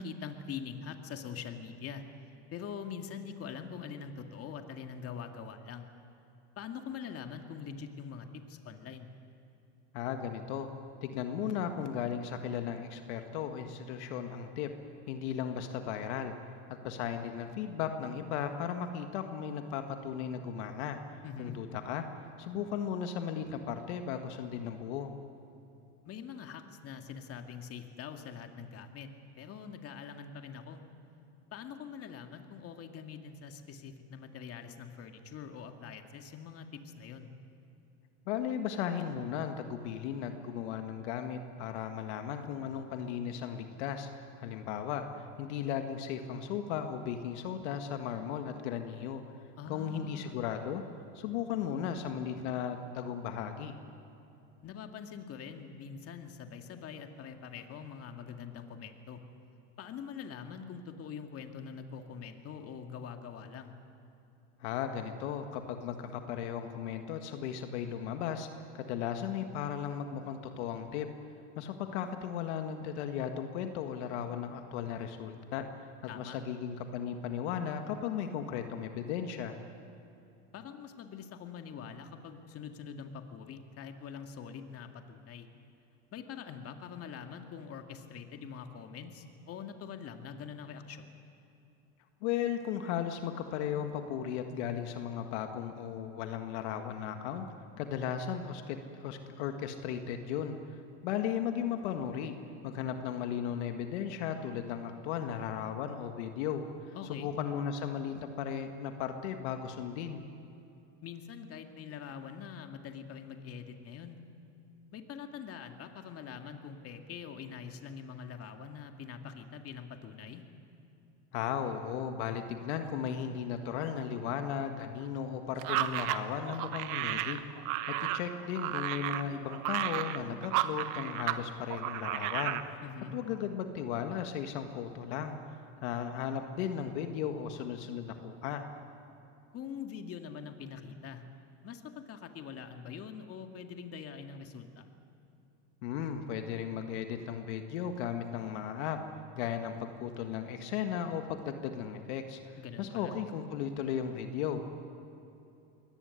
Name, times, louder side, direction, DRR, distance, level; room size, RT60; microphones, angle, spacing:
voice 1, 0.0-2.0 2.5-5.9 6.6-9.1 21.2-21.6 26.0-29.1 29.4-30.8 31.5-37.3 49.6-50.4 54.6-59.2 59.8-63.7 76.1-76.4 80.5-85.5 86.1-91.1 106.9-107.3 111.0-114.2 114.9-120.4 132.8-133.1 139.5-141.2 141.6-144.8 152.6-153.1, left 7 dB, 45° left, 5 dB, 2.2 m, -44 dB
voice 2, 9.9-10.7 11.0-14.7 15.1-16.3 16.7-21.0 21.4-22.0 22.4-25.1 38.3-45.1 45.4-49.2 49.7-50.8 51.2-53.7 64.6-71.1 71.6-79.6 92.2-97.5 97.7-102.4 102.6-110.3 121.3-132.8 133.1-138.7 145.8-149.0 149.3-154.6, left 8 dB, 75° left, 6 dB, 1.7 m, -36 dB
sound 1, 125.6-131.4 131.7-132.7, right 14 dB, 60° right, 1.3 m, -33 dB
22.5 x 18.5 x 9.7 m, 2.8 s
supercardioid pair, 110°, 34 cm